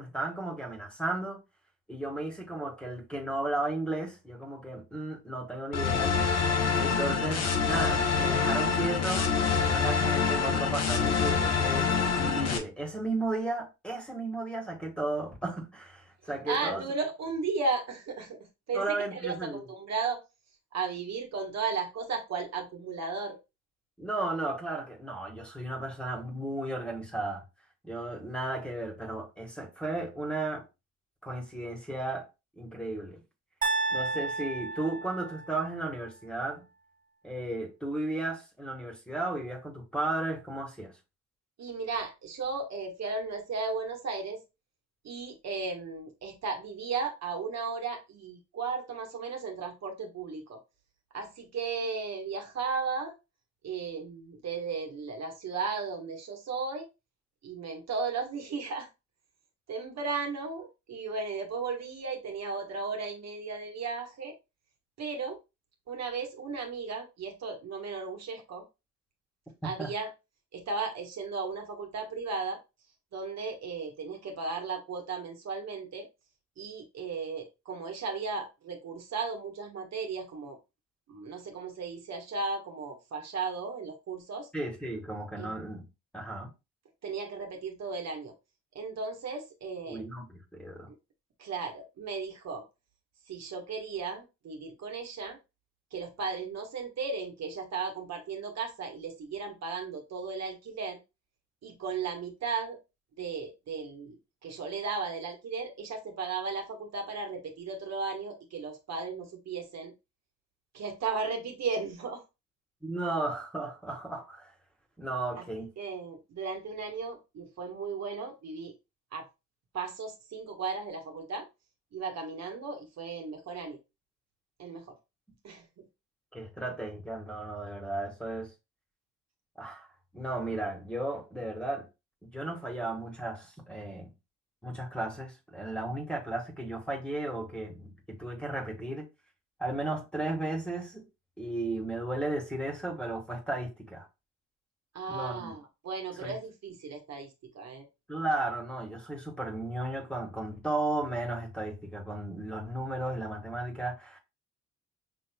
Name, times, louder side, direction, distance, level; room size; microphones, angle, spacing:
voice 1, 0.0-1.4 1.9-6.1 6.8-16.8 18.7-19.6 24.0-27.4 27.8-30.6 31.2-32.3 32.6-33.2 33.9-36.6 37.2-40.9 69.6-69.9 84.5-85.8 86.1-86.5 89.9-90.9 112.8-114.5 115.0-115.7 126.3-128.5 129.6-129.9 130.1-131.9 132.3-134.1 134.6-139.1 139.6-141.0 141.4-144.1 145.1-145.5 146.2-146.3 148.1-154.2, right 2 dB, 5° left, 1.5 m, -34 dB
sound 1, 5.7-12.6, left 5 dB, 55° left, 1.1 m, -26 dB
voice 2, 16.5-18.4 18.7-20.2 20.7-23.4 41.6-44.4 45.0-50.6 51.1-53.1 53.6-56.9 57.4-58.9 59.7-64.3 65.0-65.4 65.9-68.6 69.6-70.1 70.5-72.6 73.1-76.1 76.6-80.6 81.1-84.5 85.4-85.6 87.0-88.3 88.7-90.0 90.9-91.0 91.4-92.6 93.3-95.4 95.9-101.0 101.6-102.8 103.2-104.2 104.4-109.9 110.7-112.2 115.4-115.5 115.8-118.7 119.1-119.2 119.7-121.5 121.9-123.8 124.6-125.0 125.4-125.6 144.9-147.3 147.5-147.9, right 4 dB, 60° right, 1.3 m, -35 dB
sound 2, 33.6-35.8, right 3 dB, 30° right, 1.0 m, -32 dB
6.1 x 3.0 x 2.2 m
cardioid pair, 90°, 30 cm